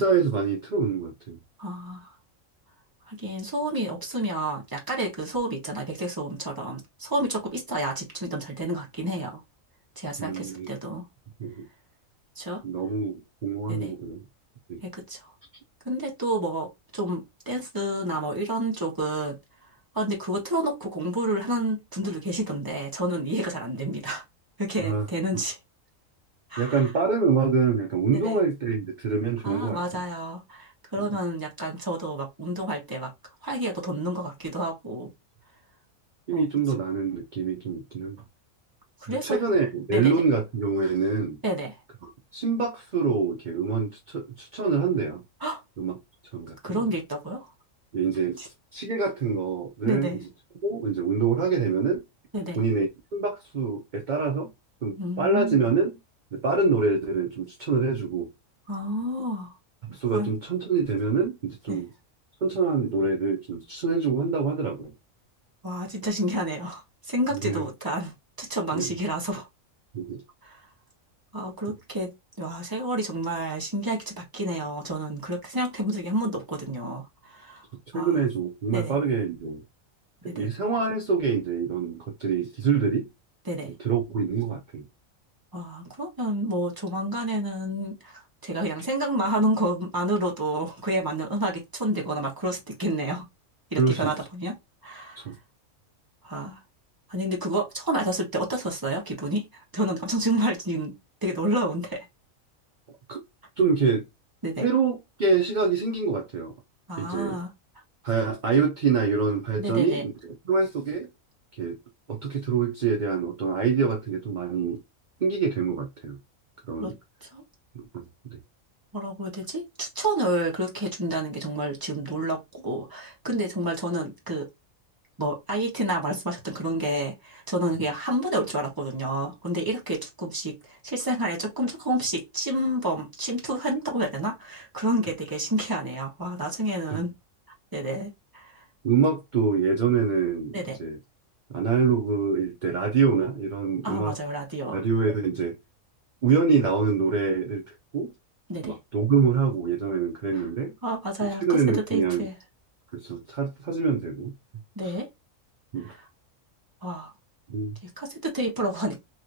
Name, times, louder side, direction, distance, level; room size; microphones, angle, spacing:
voice 1, 0.0-1.4 10.2-10.7 11.4-11.6 12.6-14.2 14.7-14.8 24.8-25.0 26.6-30.0 31.0-31.1 36.3-38.2 39.1-41.4 42.0-45.2 45.8-46.0 46.3-46.8 47.9-50.1 50.6-52.0 52.5-54.5 54.8-55.9 56.3-58.3 59.8-61.9 62.4-64.9 67.3-67.7 68.7-68.8 69.9-70.2 77.9-79.6 80.2-83.1 83.8-84.8 93.8-94.1 95.2-95.3 103.1-103.2 103.6-104.1 104.6-106.5 107.0-107.4 108.0-110.1 110.5-111.1 111.6-111.8 112.1-114.8 115.2-116.2 116.7-116.9 117.9-118.4 136.9-137.1 138.8-141.0 141.5-144.2 144.7-145.6 146.2-148.1 148.6-150.7 151.4-152.3 152.9-154.3 154.8-154.9 155.7-155.9 157.5-157.7, right 5 dB, 45° right, 0.7 m, -25 dB
voice 2, 1.6-2.1 3.1-9.4 10.0-11.0 12.4-12.6 13.7-13.9 14.8-15.2 15.8-19.4 19.9-24.2 24.6-25.6 26.5-26.8 28.1-28.4 29.4-33.1 33.4-35.1 36.3-36.5 39.0-39.4 39.9-40.1 41.4-41.7 45.4-45.6 46.6-47.4 48.4-48.5 49.9-50.2 52.3-52.6 55.0-55.6 58.7-59.5 60.1-60.3 61.7-61.8 65.6-66.8 67.1-69.5 70.5-70.6 71.3-72.1 72.4-77.6 77.9-78.2 78.7-79.0 80.3-80.5 83.5-83.7 85.5-93.2 93.7-94.5 94.8-95.2 96.2-96.6 97.1-100.9 101.2-102.0 104.4-104.7 106.9-107.5 109.6-110.0 116.8-116.9 117.3-117.4 118.9-124.5 125.2-137.1 137.7-138.6 140.5-140.8 143.8-144.8 148.5-148.8 150.3-150.4 150.8-152.3 154.8-155.1 155.8-156.0 156.8-157.1 157.8-159.0, right 1 dB, 15° right, 1.1 m, -29 dB
3.1 x 3.0 x 2.6 m
omnidirectional pair, 1.4 m